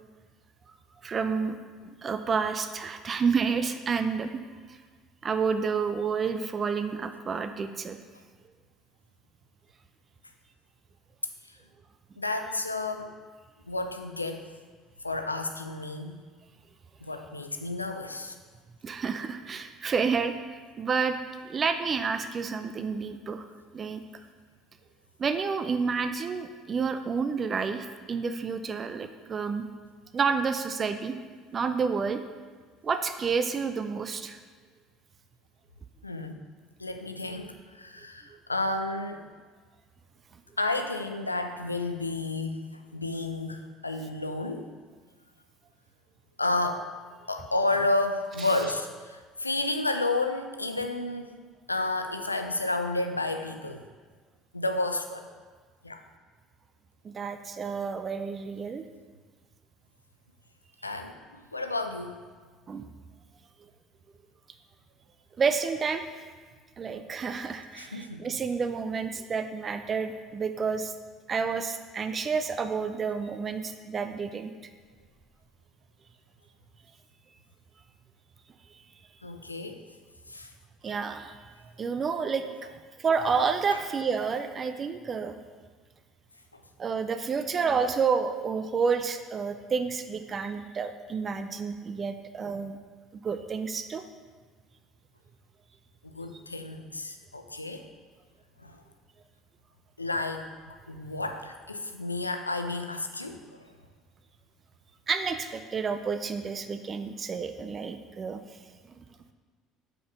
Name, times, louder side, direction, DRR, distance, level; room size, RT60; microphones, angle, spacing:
voice 1, 1.0-1.6 2.0-4.3 4.7-4.8 5.2-8.0 18.8-21.2 21.5-23.4 23.7-24.0 25.2-29.6 30.1-31.2 31.5-32.2 32.8-34.4 38.3-38.4 48.4-48.5 57.0-58.9 62.7-62.9 65.4-66.0 66.8-70.9 71.3-74.5 80.8-81.4 81.8-82.5 83.0-85.4 86.8-92.8 93.1-94.1 105.1-108.4, right 5 dB, 30° right, 9 dB, 0.4 m, -29 dB
voice 2, 12.2-13.1 13.7-14.5 15.0-16.2 17.0-18.3 36.0-36.4 36.8-39.2 40.6-44.7 46.4-46.9 47.3-51.4 51.7-53.8 54.5-55.3 55.8-56.0 60.8-62.1 67.8-68.2 79.2-79.8 80.3-80.5 83.7-83.8 96.0-97.8 98.6-98.8 100.0-103.7, left 2 dB, 85° left, 6 dB, 0.4 m, -31 dB
5.8 x 5.2 x 5.2 m, 1.5 s
figure-of-eight pair, 60°, 0 cm